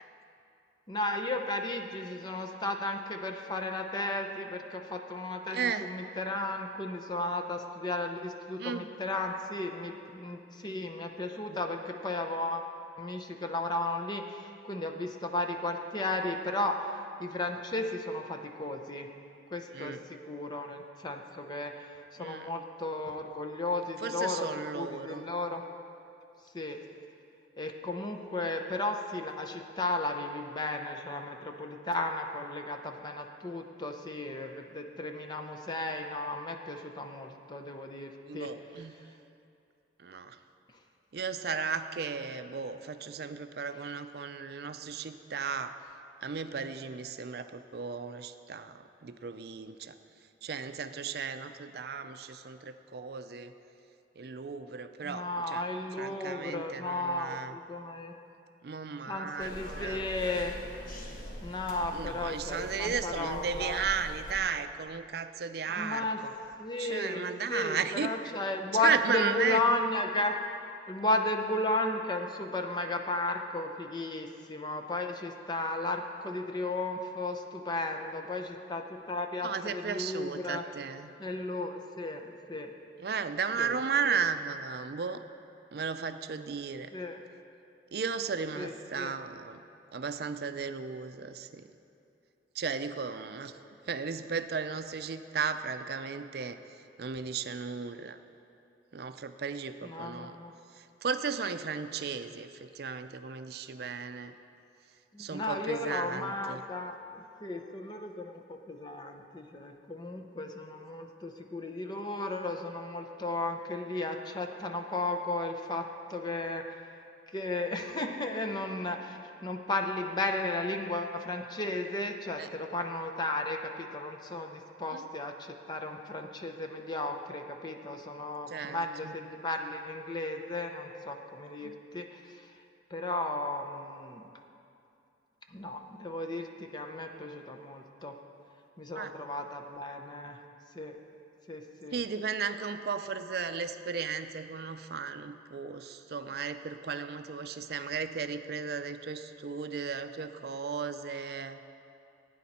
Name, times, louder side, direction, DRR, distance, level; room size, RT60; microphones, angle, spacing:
voice 1, 0.9-12.7 13.0-16.9 17.2-19.1 19.5-24.5 24.7-25.6 26.5-26.8 27.6-38.5 55.0-58.1 59.1-60.6 61.4-63.8 65.8-66.2 66.6-70.4 70.9-80.6 81.2-82.7 83.6-83.7 84.1-84.2 86.9-87.2 88.6-88.7 89.0-89.1 99.8-100.5 105.1-116.6 117.3-125.3 125.7-132.2 132.9-134.3 135.5-138.1 138.8-140.4 140.7-141.0 141.5-142.0, left 2 dB, 25° left, 5 dB, 0.7 m, -34 dB
voice 2, 5.5-5.9 8.6-8.9 11.5-11.6 19.7-20.0 22.2-22.5 24.0-25.3 38.3-38.9 40.0-40.4 41.1-45.8 46.2-49.9 50.4-53.5 54.2-55.7 56.0-57.6 58.6-60.0 61.9-66.3 66.8-68.3 68.8-69.6 79.4-81.1 83.0-85.2 85.7-86.9 87.9-89.6 89.9-91.7 92.5-98.2 98.9-100.4 100.7-104.4 105.2-106.6 122.4-122.5 124.9-125.1 128.5-129.1 131.6-131.7 138.9-139.1 141.9-151.6, right 6 dB, 60° right, 10 dB, 0.5 m, -35 dB
sound 1, 59.4-64.4, equal, 50° left, 1.3 m, -43 dB
16.0 x 9.1 x 4.3 m, 2.6 s
head